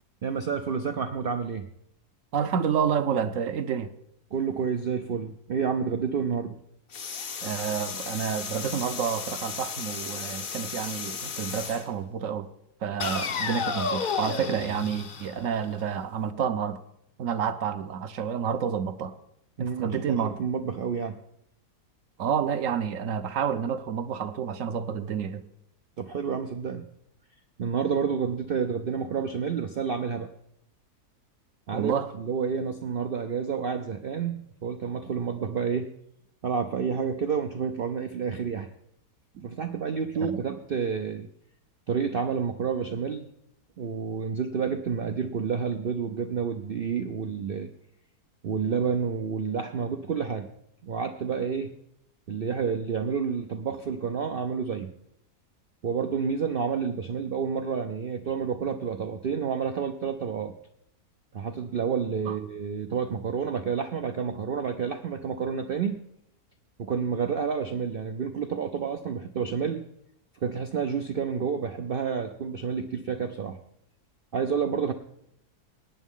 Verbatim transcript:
يا مساء الفل، ازيك يا محمود؟ عامل ايه؟ آه، الحمد لله والله يا بولا، انت ايه الدنيا؟ كله كويس زي الفل. ايه يا عم اتغديتوا إيه النهارده؟ آه انا اتغديت النهارده فراخ على الفحم، وكانت يعني التتبيله بتاعتها مظبوطه قوي، فالدنيا كانت مظبوطه. وعلى فكره يعني انا اللي عملتها النهارده، انا اللي قعدت على على الشوايه النهارده وظبطتها. انت امم اتغديت ايه شكلك ليك في النهارده؟ المطبخ قوي يعني. اه لا، يعني انا بحاول ان انا ادخل المطبخ على طول عشان اظبط الدنيا كده. طب حلو يا عم صدقني. النهارده برضو اتغديت اتغدينا مكرونه بشاميل، بس انا اللي عاملها بقى. عارف والله. اللي هو ايه، انا اصلا النهارده اجازه وقاعد زهقان، فقلت اما ادخل المطبخ بقى ايه، العب في اي حاجه كده ونشوف هيطلع لنا ايه في الاخر يعني. ففتحت بقى اليوتيوب، كتبت آه، طريقه عمل المكرونه بشاميل، ونزلت بقى جبت المقادير كلها: البيض والجبنه والدقيق وال واللبن واللحمه، وجبت كل حاجه. وقعدت بقى ايه، اللي يح- اللي يعملوا الطباخ في القناه اعمله زيه. هو برضه الميزه انه عمل البشاميل باول مره، يعني ايه، طول عمري باكلها بتبقى طبقتين، هو عملها طبق ثلاث طبقات. راح حاطط الاول آه. آه، طبقه مكرونه، بعد كده لحمه، بعد كده مكرونه، بعد كده لحمه، بعد كده مكرونه تاني. وكان مغرقها بقى بشاميل، يعني بين كل طبقه وطبقه اصلا بيحط بشاميل. فكانت تحس انها جوسي كده من جوه، بحبها تكون بشاميل كتير فيها كده بصراحه. عايز اقول لك برضه،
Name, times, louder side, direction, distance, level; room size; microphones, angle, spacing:
voice 1, 0.2-1.7 4.3-6.5 19.6-21.2 26.0-26.9 27.6-30.3 31.7-35.9 36.4-38.7 39.4-41.3 41.9-43.3 43.8-47.7 48.4-50.5 50.8-51.7 52.3-54.9 55.8-60.5 61.3-66.0 66.8-69.8 70.4-73.6 74.3-74.9, right 6 dB, 85° right, 0.5 m, -29 dB
voice 2, 2.3-3.9 7.4-12.5 12.8-16.8 17.2-19.1 19.6-20.4 22.2-25.4 31.7-32.1 39.3-39.5 40.2-40.4 62.2-62.4, right 7 dB, 65° right, 0.9 m, -29 dB
Vacuum Sounds, 6.9-11.9 13.0-15.9, left 5 dB, 50° left, 0.6 m, -33 dB
18.0 x 9.1 x 3.7 m
omnidirectional pair, 1.7 m